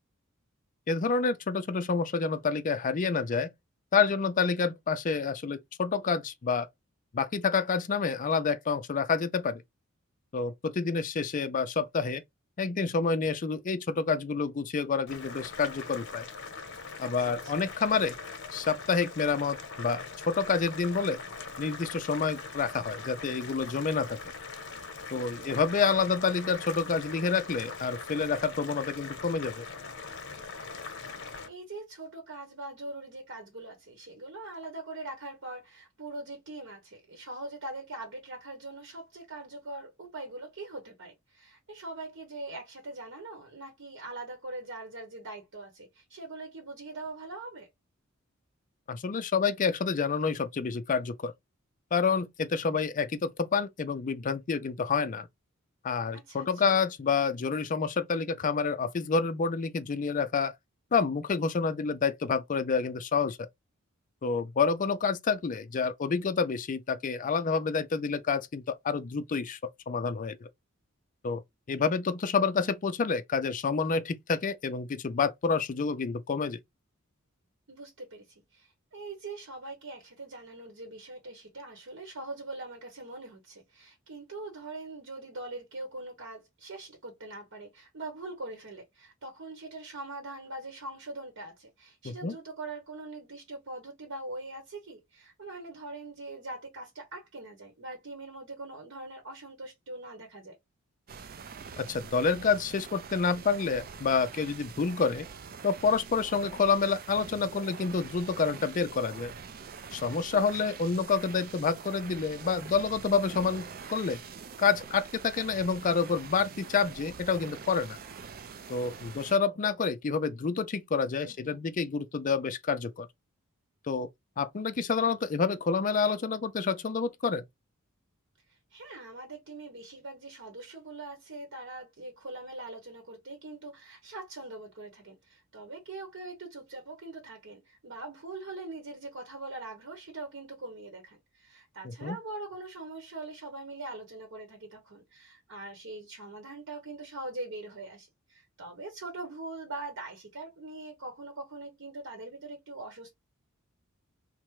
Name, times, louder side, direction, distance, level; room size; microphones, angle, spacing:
voice 1, 0.9-3.5 3.9-6.7 7.1-9.6 10.3-12.2 12.6-16.3 17.0-18.2 18.5-21.2 21.6-24.2 25.1-29.7 48.9-51.3 51.9-55.3 55.8-60.5 60.9-63.5 64.2-69.6 69.9-70.5 71.2-71.4 71.7-76.6 92.0-92.3 101.8-105.3 105.6-109.3 109.9-114.2 114.6-118.0 118.7-123.1 123.9-124.1 124.4-127.4 141.8-142.2, left 5 dB, 40° left, 0.4 m, -28 dB
Boiling, 15.1-31.5, left 4 dB, 60° left, 0.9 m, -41 dB
voice 2, 17.0-17.6 25.1-25.5 31.1-47.7 56.1-56.7 77.7-100.6 110.1-110.7 121.2-121.6 128.5-153.1, right 2 dB, 65° right, 0.9 m, -42 dB
sound 1, 101.1-119.4, right 6 dB, 45° right, 0.4 m, -45 dB
3.4 x 2.0 x 3.0 m
head